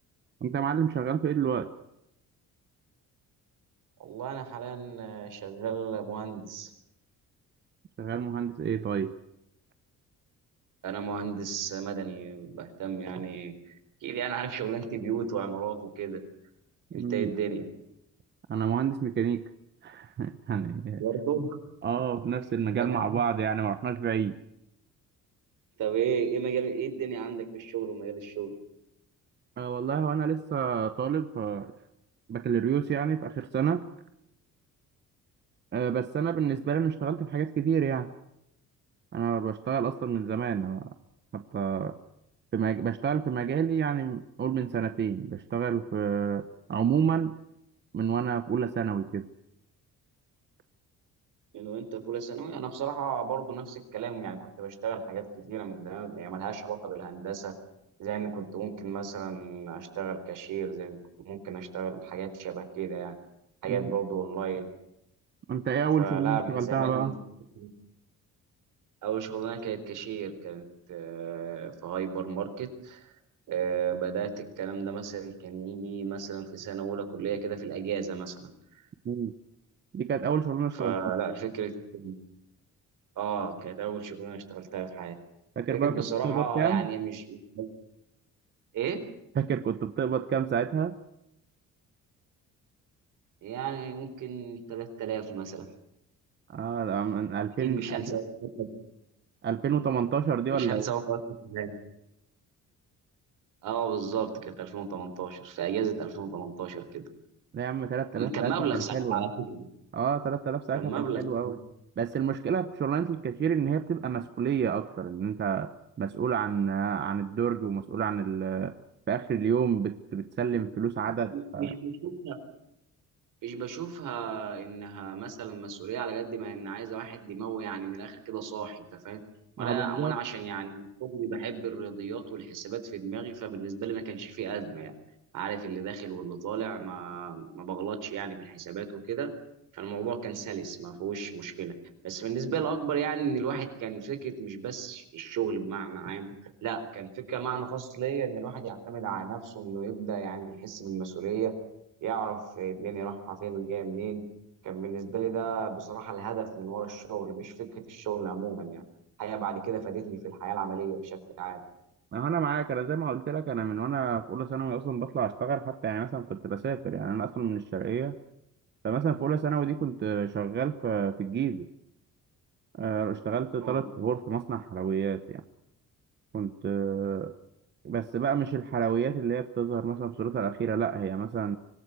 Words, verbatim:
انت يا معلم شغال في ايه دلوقتي؟ والله أنا حاليا شغال مهندس. شغال مهندس ايه طيب؟ أنا مهندس مدني بهتم يعني أكيد يعني عارف شغلانتي بيوت وعمارات وكده. أنت إيه مم. الدنيا؟ انا مهندس ميكانيك. يعني برضه. اه في نفس المجال مع طب بعض، يعني ما رحناش بعيد. طب إيه إيه مجال إيه الدنيا عندك في الشغل ومجال الشغل؟ آه والله وانا لسه طالب آه، بكالوريوس يعني في اخر سنة. آه بس انا بالنسبة لي انا اشتغلت في حاجات كتير يعني. انا بشتغل اصلا من زمان أنا حتى في مج... بشتغل في مجالي، يعني قول من سنتين بشتغل في عموما، من وانا في اولى ثانوي كده. يعني وأنت في أولى ثانوي أنا بصراحة برضه نفس الكلام يعني كنت بشتغل حاجات كتيرة من زمان يعني ملهاش علاقة بالهندسة. زي إني كنت ممكن مثلا أشتغل كاشير، زي إني كنت ممكن أشتغل حاجات شبه كده يعني حاجات مم. برضه أونلاين. انت ايه اول شغلانة فلا من اشتغلتها زمان. بقى؟ أول شغلانة كانت كاشير، كانت آه، في هايبر ماركت. آه، بدأت الكلام ده مثلا كان يجي مثلا في سنة أولى كلية كده في الأجازة مثلا. مم. دي كانت أول شغلانة اشتغلتها. فلا فكرة. آه كانت أول شغلانة اشتغلتها في حياتي. فاكر بقى فكرة كنت بتقبض بصراحة يعني كام؟ مش إيه. فاكر كنت بتقبض كام ساعتها؟ يعني ممكن ثلاثة آلاف مثلا. اه ده من أكيد ألفين، مش هنسى. ألفين وتمنتاشر دي مش ولا هنسى ايه؟ وقت. اه بالظبط كانت ألفين وتمنتاشر في اجازه ألفين وتمنتاشر كده. لا يا عم، تلات آلاف كان ساعتها مبلغ كان حلو ساعتها على أوي. فكره. اه تلات آلاف كان ساعتها كان مبلغ. حلو قوي. بس المشكلة في شغلانة الكاشير ان هي بتبقى مسؤولية اكتر، ان انت مسؤول عن عن الدرج، ومسؤول عن ال... في اخر اليوم بت... بتسلم فلوس عدد ف... مش بشوفها مش بشوفها انها مثلا مسؤوليه على قد ما ان عايزه واحد دماغه يعني من الاخر كده صاحي، انت فاهم. اه وانا وانا بالظبط. عشان يعني كنت بحب الرياضيات والحسابات في دماغي، فبالنسبه لي ما كانش فيه ازمه يعني. عارف اللي داخل واللي طالع، ما ما بغلطش يعني في الحسابات وكده. فالموضوع كان سلس ما فيهوش مشكله. بس بالنسبه لي الاكبر يعني ان الواحد كان فكره مش بس الشغل بمعنى عام. لا كان فكره معنى خاص ليا ان الواحد يعتمد على نفسه، انه يبدا يعني يحس بالمسؤوليه، يعرف الدنيا رايحة فين وجاية منين. كان بالنسبة لي ده بصراحة الهدف من ورا الشغل، مش فكرة الشغل عموما يعني. الحقيقة بعد كده فادتني في الحياة العملية بشكل عام. ما هو انا معاك، انا زي ما قلت لك انا من وانا في اولى ثانوي اصلا بطلع اشتغل، حتى يعني مثلا كنت بسافر، يعني انا اصلا من الشرقيه. فمثلا في اولى ثانوي دي كنت شغال في في الجيزه. آه، اشتغلت ثلاث اه. شهور في مصنع حلويات يعني. كنت آه، بس بقى مش الحلويات اللي هي بتظهر مثلا في صورتها الاخيره، لا هي مثلا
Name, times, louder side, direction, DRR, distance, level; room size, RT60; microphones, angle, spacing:
voice 1, 0.4-1.7 8.0-9.1 16.9-17.3 18.5-19.5 19.8-21.0 21.8-24.4 29.6-31.7 32.3-33.9 35.7-38.1 39.1-40.9 41.3-42.0 42.5-47.4 47.9-49.3 63.7-63.9 65.5-67.1 79.0-79.3 79.9-81.0 85.6-85.9 86.2-86.9 89.4-90.9 96.5-98.2 99.4-100.9 107.5-109.3 109.9-111.6 112.0-115.7 116.0-118.7 119.1-121.7 129.6-130.2 162.1-168.2 168.8-171.7 172.7-175.4 176.3-177.3 177.8-181.6, right 7 dB, 35° right, 10 dB, 0.9 m, -29 dB
voice 2, 4.0-6.7 10.8-13.7 14.0-16.2 16.9-17.7 20.9-21.6 22.7-23.2 25.8-28.5 51.5-57.5 58.0-61.0 61.2-63.2 63.6-64.7 66.0-67.2 67.6-67.7 69.0-70.6 70.9-73.1 73.5-78.5 78.7-78.8 80.7-82.1 83.2-85.1 85.7-87.7 88.7-89.0 93.4-95.7 97.6-98.7 100.5-101.2 101.4-101.7 103.6-107.0 108.2-109.7 110.7-111.5 120.5-120.6 121.3-122.4 123.4-129.2 129.6-134.9 135.3-139.3 139.7-141.7 142.0-146.3 146.6-151.5 152.0-154.2 154.6-158.8 159.2-161.6 173.6-173.8, right 7 dB, 70° right, 8 dB, 4.1 m, -34 dB
25.0 x 19.5 x 8.2 m, 0.81 s
cardioid pair, 165°, 32 cm